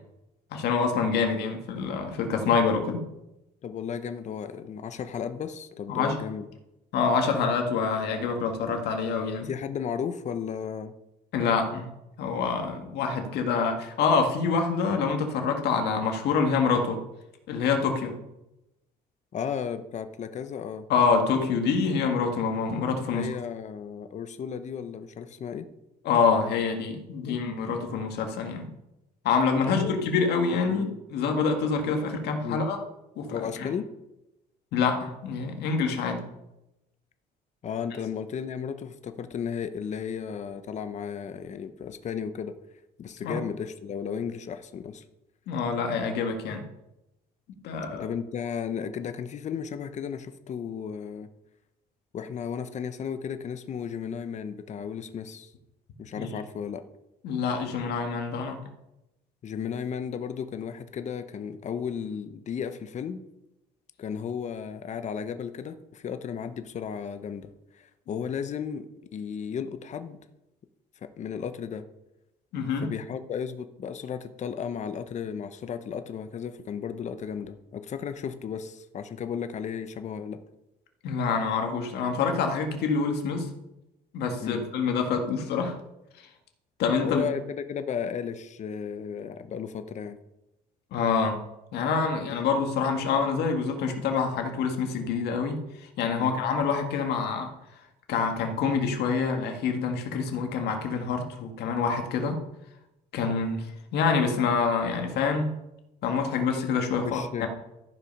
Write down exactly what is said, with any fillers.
عشان هو اصلا جامد يعني في ال... في كسنايبر وكده. طب والله جامد، هو عشر حلقات بس؟ طب ده عشر جامد. اه عشر حلقات وهيعجبك لو اتفرجت عليه أوي في يعني. حد معروف ولا؟ لا، هو واحد كده. اه في واحدة لو انت اتفرجت على مشهورة اللي هي مراته، اللي هي طوكيو. اه بتاعت لكذا اه. اه طوكيو دي هي مراته، مراته في اللي هي المسلسل. أرسولا دي، ولا مش عارف اسمها ايه. اه هي دي دي مراته في المسلسل يعني. عاملة ملهاش دور كبير قوي يعني، زي بدأت تظهر كده في آخر كام مم. حلقة وف... هو اسباني؟ يعني. لا، انجلش عادي. اه انت لما قلت لي ان هي مراته افتكرت ان هي اللي هي طالعه معاه يعني باسباني وكده. بس اه جامد قشطه، لو لو انجلش احسن اصلا. اه لا هيعجبك يعني. طب ده- انت كده كان في فيلم شبه كده انا شفته، آه، واحنا وانا في تانية ثانوي كده، كان اسمه جيميناي مان بتاع ويل سميث. مش عارف عارفه ولا لا؟ لا جيميناي مان ده. جيميناي مان ده برضو كان واحد كده، كان اول دقيقة في الفيلم كان هو قاعد على جبل كده، وفي قطر معدي بسرعة جامدة، وهو لازم يلقط حد ف- من القطر ده. مهم. فبيحاول بقى يظبط بقى سرعة الطلقة مع القطر مع سرعة القطر وهكذا، فكان برضو لقطة جامدة. أنا كنت فاكرك شفته، بس عشان كده بقولك عليه شبهه ولا لأ. لا انا ما اعرفوش، انا اتفرجت على حاجات كتير لويل سميث بس مم. الفيلم ده فاتني الصراحه. طب انت هو بت... كده كده بقى قالش آه، بقى له فترة يعني. اه يعني انا يعني برضه الصراحه مش اه انا زيك بالظبط مش متابع حاجات ويل سميث الجديده قوي. يعني هو كان مم. عمل واحد كده مع كا- كان كوميدي شويه الاخير ده، مش فاكر اسمه ايه، كان مع كيفن هارت وكمان واحد كده. كان يعني بس ما يعني فاهم، كان مضحك بس كده شويه خلاص مش يعني.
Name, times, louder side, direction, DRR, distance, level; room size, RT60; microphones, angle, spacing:
voice 1, 0.5-3.0 5.9-6.2 6.9-9.5 11.3-11.9 12.2-17.0 17.5-18.2 20.9-23.3 26.1-28.7 29.2-32.8 33.2-33.7 34.7-36.2 43.2-43.4 45.5-46.6 47.6-48.0 56.2-56.3 57.2-58.6 72.5-72.9 81.0-83.5 84.1-85.8 86.8-87.2 90.9-91.4 91.7-95.6 96.0-97.5 98.1-102.4 103.1-103.7 103.9-105.5 106.0-107.5, left 5 dB, 75° left, 4 dB, 1.9 m, -26 dB
voice 2, 3.6-6.5 9.4-10.9 19.3-20.9 23.1-25.7 27.2-27.4 29.6-30.1 30.6-30.9 32.4-32.6 33.3-33.9 37.6-42.5 43.0-45.0 48.0-51.3 52.1-55.5 56.0-56.8 59.4-63.2 64.0-70.2 71.0-71.9 72.8-80.4 84.4-84.7 87.0-90.2 96.2-96.4 107.0-107.5, left 7 dB, 45° left, 10 dB, 0.9 m, -34 dB
13.5 x 5.5 x 5.4 m, 0.92 s
cardioid pair, 110°, 17 cm